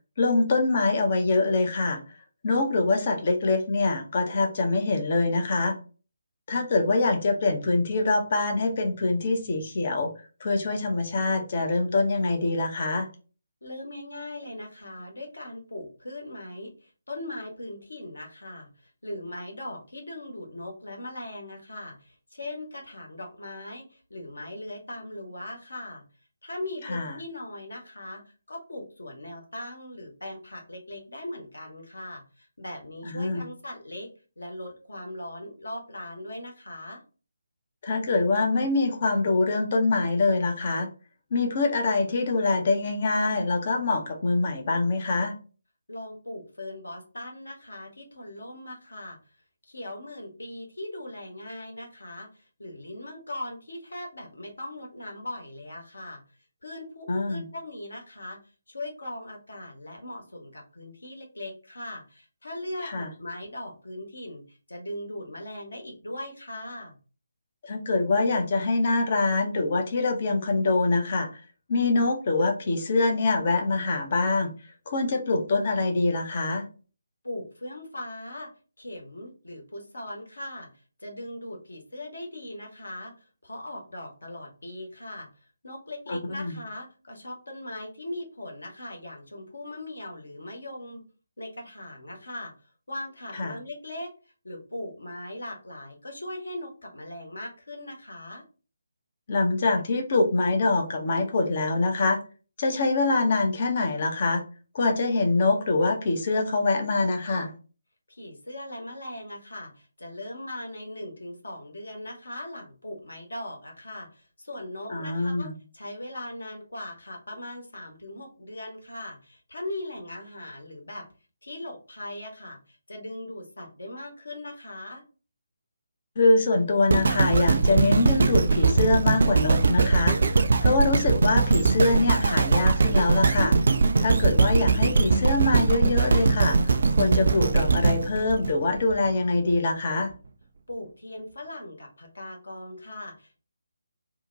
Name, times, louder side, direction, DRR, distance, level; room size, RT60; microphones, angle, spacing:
voice 1, 0.2-2.0 2.4-5.8 6.5-10.1 10.4-13.1 26.8-27.1 33.0-33.4 37.8-40.9 41.3-45.3 57.1-57.4 62.8-63.1 67.6-71.4 71.7-74.5 74.9-76.6 86.1-86.5 93.3-93.6 99.3-102.2 102.6-104.4 104.7-107.5 114.9-115.5 126.2-130.2 130.6-133.6 134.0-136.6 136.9-140.1, left 3 dB, 40° left, 3 dB, 0.6 m, -24 dB
voice 2, 13.6-26.0 26.4-34.1 34.4-37.0 45.9-49.2 49.7-56.2 56.6-58.4 58.7-67.0 77.2-78.5 78.8-80.7 81.0-85.3 85.6-91.0 91.4-92.5 92.9-94.1 94.4-98.4 108.1-115.5 115.7-121.1 121.4-125.0 140.7-143.4, left 1 dB, 65° left, 2 dB, 1.1 m, -39 dB
sound 1, 126.9-139.1 139.6-139.7, right 4 dB, 55° right, 0.3 m, -21 dB
2.7 x 2.1 x 3.7 m, 0.35 s
figure-of-eight pair, 145°, 0 cm